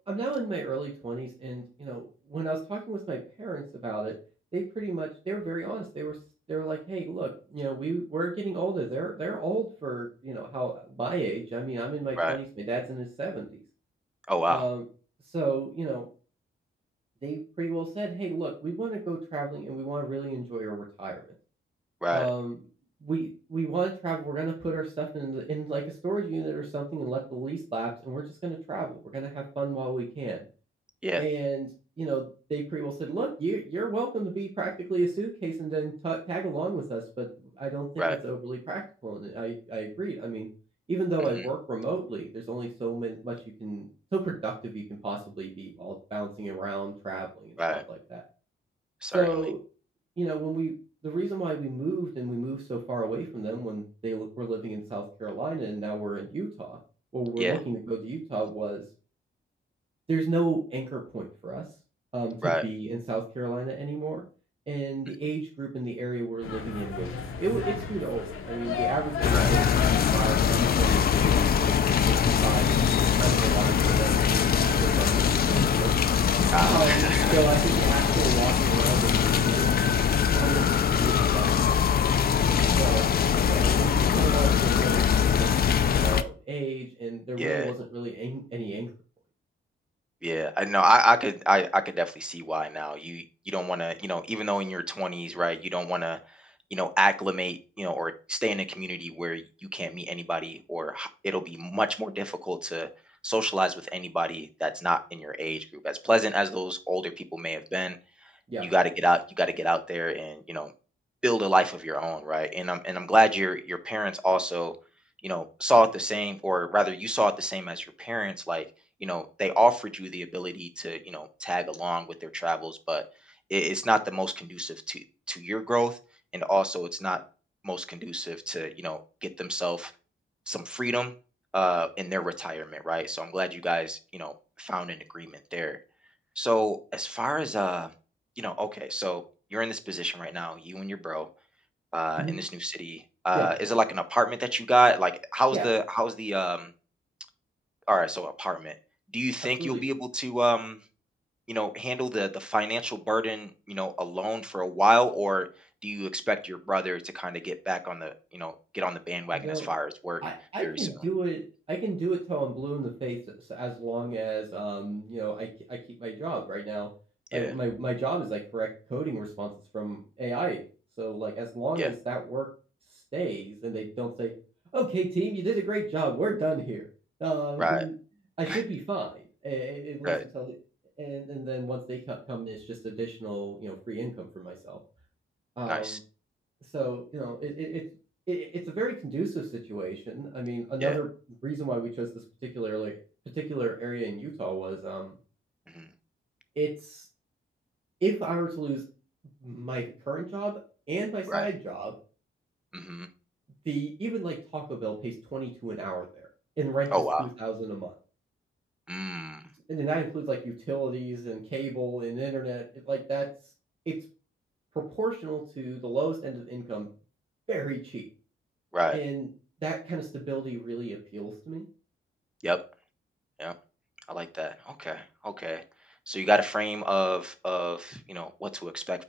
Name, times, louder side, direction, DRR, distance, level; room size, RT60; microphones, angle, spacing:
voice 1, 0.1-4.2 4.5-6.2 6.5-13.6 14.5-14.8 15.3-16.1 17.2-21.2 22.1-22.6 23.0-30.4 31.2-40.5 40.9-48.2 49.1-49.6 50.2-50.7 51.0-56.8 57.1-58.8 60.1-61.6 62.1-64.2 64.7-67.1 67.4-72.8 73.1-74.4 74.7-75.9 76.2-80.0 80.3-81.5 82.8-83.1 83.4-88.9 108.5-108.7 142.2-142.3 143.3-143.5 145.5-145.7 149.6-149.8 159.3-159.7 160.2-166.9 167.3-170.6 171.0-172.5 172.9-174.3 174.7-176.8 177.2-177.9 178.4-180.5 181.0-184.8 185.6-186.0 186.6-187.8 188.3-191.1 191.4-193.0 193.3-195.1 196.6-197.0 198.0-198.8 199.4-200.6 200.9-201.9 203.6-206.3 206.6-206.9 207.2-207.9 209.7-213.3 213.9-214.0 214.7-216.9 217.5-218.0 218.9-219.3 219.6-221.6, right 3 dB, 25° right, -1 dB, 1.1 m, -32 dB
voice 2, 14.3-14.6 22.0-22.3 31.0-31.2 38.0-38.2 41.4-41.5 47.6-47.8 49.0-49.3 57.4-57.6 62.4-62.6 69.3-69.5 76.5-77.4 82.5-83.1 87.4-87.7 90.2-96.2 96.7-99.4 99.7-102.9 103.2-108.0 108.6-110.7 111.2-114.7 115.2-118.6 119.0-123.0 123.5-126.0 126.3-127.2 127.6-129.9 130.5-131.1 131.5-134.3 134.6-135.8 136.4-137.9 138.4-139.2 139.5-141.3 141.9-146.7 147.9-148.7 149.1-150.8 151.5-155.5 155.8-160.2 160.6-160.9 167.3-167.5 171.8-171.9 177.6-177.9 178.5-178.6 180.0-180.2 185.7-186.0 190.8-191.0 195.7-195.9 201.3-201.5 202.7-203.1 206.9-207.3 208.9-209.4 218.7-219.0 222.4-222.6 223.4-223.5 224.1-225.6 226.1-229.0, right 1 dB, 5° right, 9 dB, 0.6 m, -28 dB
sound 1, 66.4-78.5, left 5 dB, 80° left, 1.0 m, -35 dB
sound 2, 69.2-86.2, left 7 dB, 45° left, 0.5 m, -23 dB
5.4 x 4.2 x 4.8 m, 0.35 s
wide cardioid pair, 150°, 21 cm